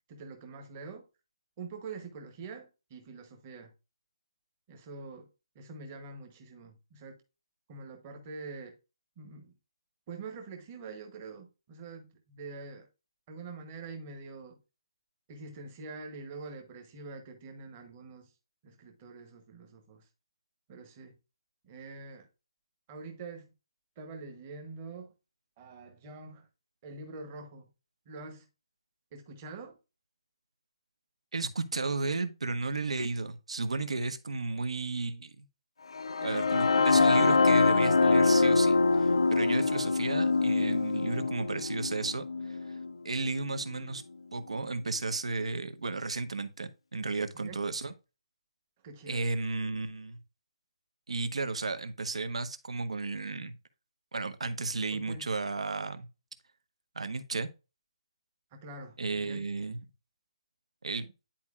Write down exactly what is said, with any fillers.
de lo que más leo, un poco de psicología y filosofía. Eso eso me llama muchísimo. O sea, como la parte, mm, pues, más reflexiva, yo creo. O sea, de alguna manera y medio existencial y luego depresiva que tienen algunos escritores o filósofos. Pero sí, eh, ahorita estaba leyendo a Jung, El libro rojo. ¿Lo has escuchado? He escuchado de él, pero no lo he leído. Se supone que es como muy... A ver, como de esos libros que deberías de leer sí o sí. Pero yo de filosofía y en libros como parecidos a eso, he leído más o menos poco. Empecé hace, bueno, recientemente, en realidad, con todo Okey, eso. qué chido. Em, y claro, o sea, empecé más como con el... Bueno, antes leí ¿Por qué? mucho a, a Nietzsche. Ah, claro, okey. eh, él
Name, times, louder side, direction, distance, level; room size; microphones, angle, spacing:
voice 1, 0.1-1.0 1.6-3.7 4.7-5.3 5.5-7.2 7.7-8.8 9.2-9.5 10.1-12.9 13.3-14.6 15.3-18.3 18.6-20.0 20.7-21.1 21.6-22.3 22.9-23.5 24.0-25.1 25.6-26.5 26.8-27.7 28.1-28.4 29.1-29.8 47.3-47.6 48.8-49.3 54.9-55.3 58.6-59.4, right 4 dB, 15° right, 0.9 m, -45 dB
voice 2, 31.3-35.5 36.2-42.8 43.0-44.0 44.3-47.9 49.1-50.2 51.1-53.5 54.1-56.1 56.9-57.5 59.0-59.8 60.8-61.1, right 3 dB, 85° right, 1.2 m, -33 dB
sound 1, 35.9-43.8, left 4 dB, 65° left, 0.5 m, -25 dB
10.5 x 4.4 x 2.4 m
hypercardioid pair, 180°, 3 cm